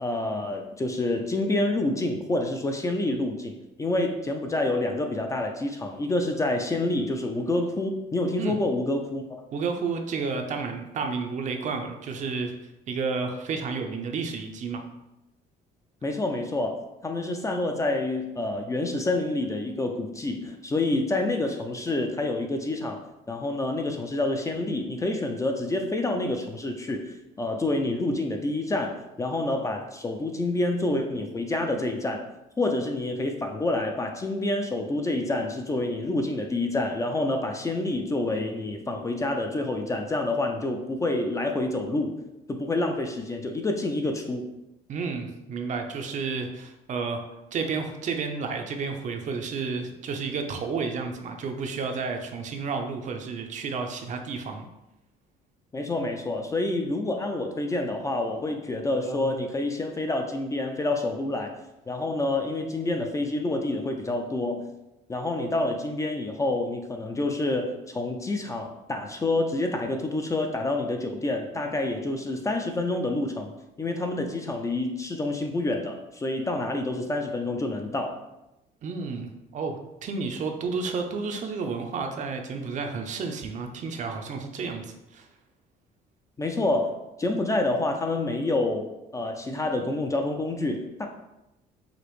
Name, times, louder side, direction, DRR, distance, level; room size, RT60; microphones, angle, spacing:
voice 1, 0.0-9.4 16.0-32.3 32.6-42.2 42.5-44.4 55.7-61.5 61.9-64.7 65.1-73.5 73.8-78.2 86.4-91.1, left 2 dB, 20° left, 4 dB, 0.4 m, -28 dB
voice 2, 9.5-12.5 12.9-14.8 44.9-47.2 47.5-54.7 78.8-85.3, right 4 dB, 45° right, 5 dB, 0.5 m, -31 dB
4.9 x 2.0 x 3.0 m, 0.93 s
cardioid pair, 110°, 17 cm